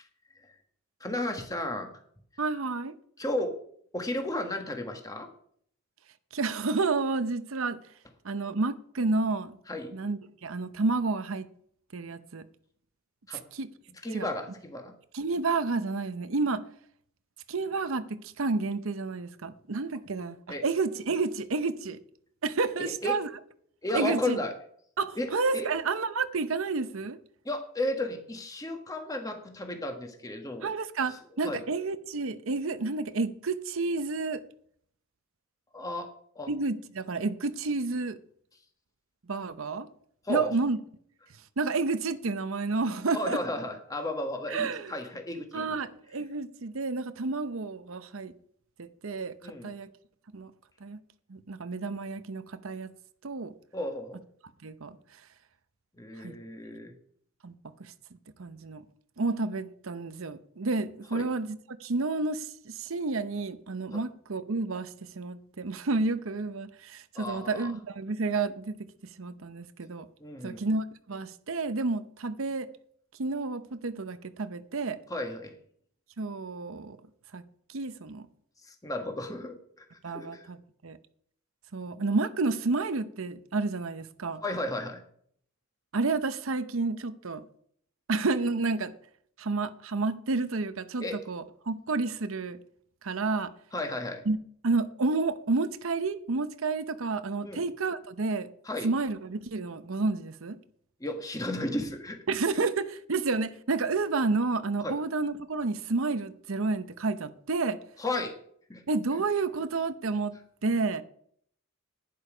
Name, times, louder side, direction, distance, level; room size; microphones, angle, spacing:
voice 1, 1.0-1.9 3.2-3.6 3.9-5.3 9.7-10.0 13.3-13.4 14.0-14.9 20.5-20.6 22.8-23.2 23.8-24.5 25.2-25.7 27.4-30.7 31.4-31.6 35.7-36.1 36.3-36.5 40.3-40.5 43.1-45.7 49.4-49.7 53.7-54.2 56.0-56.9 61.1-61.3 63.9-64.0 67.1-67.7 70.2-70.6 75.1-75.5 78.7-80.5 84.4-85.0 91.0-91.2 93.7-94.2 97.4-97.6 98.6-98.9 101.0-102.2 104.8-105.0 108.0-108.3 108.7-108.8, left 1 dB, 15° left, 1.5 m, -33 dB
voice 2, 2.4-3.0 6.3-7.8 8.2-9.6 9.9-11.5 11.9-12.4 13.3-13.7 14.1-14.3 15.1-16.6 17.5-22.0 22.4-23.3 23.9-24.4 25.0-27.2 30.6-34.4 36.5-38.2 39.3-39.9 40.3-40.8 41.6-43.4 44.5-45.0 45.5-48.3 48.8-49.9 50.3-50.5 50.8-51.0 51.3-52.9 53.2-53.5 54.6-55.0 56.2-56.3 57.4-57.5 57.8-57.9 58.4-58.8 59.2-68.9 69.2-70.1 70.4-72.7 73.2-75.0 76.2-77.0 77.3-77.4 77.7-78.3 80.0-80.6 80.8-81.0 81.7-84.4 85.9-87.4 88.1-88.9 89.4-92.6 93.0-93.5 94.3-94.4 94.6-98.5 98.8-100.6 102.3-107.8 108.9-110.4 110.6-111.0, right 3 dB, 65° right, 0.7 m, -30 dB
11.0 x 10.0 x 5.0 m
head